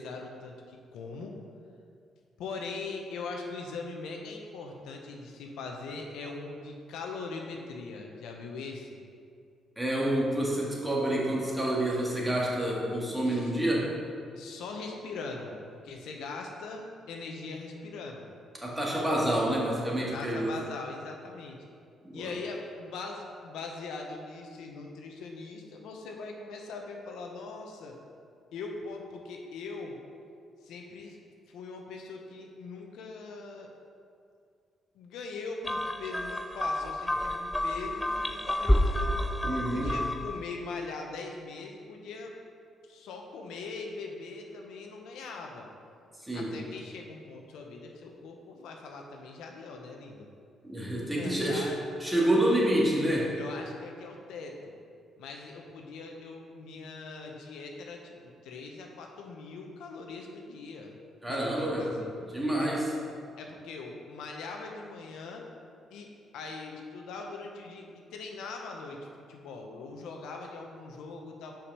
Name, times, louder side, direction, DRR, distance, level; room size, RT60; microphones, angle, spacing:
voice 1, 0.0-1.3 2.4-9.0 13.3-13.5 14.3-15.6 15.8-18.3 20.1-21.6 22.1-28.0 28.5-30.0 30.6-31.2 31.5-33.7 34.9-39.2 39.7-42.3 42.8-45.7 46.3-50.3 51.1-51.8 53.4-54.6 55.2-61.0 61.3-62.1 62.6-62.9 63.4-65.4 65.9-66.1 66.3-71.5, left 3 dB, 85° left, 2 dB, 0.8 m, -41 dB
voice 2, 9.8-13.9 18.6-20.5 22.0-22.3 39.4-39.9 46.2-46.6 50.7-51.7 52.0-53.4 61.2-61.9 62.3-62.9, right 1 dB, 10° right, -4 dB, 1.8 m, -28 dB
sound 1, 35.6-40.4, left 1 dB, 10° left, 0.4 m, -29 dB
5.7 x 5.1 x 5.5 m, 2.3 s
cardioid pair, 90°, 0 cm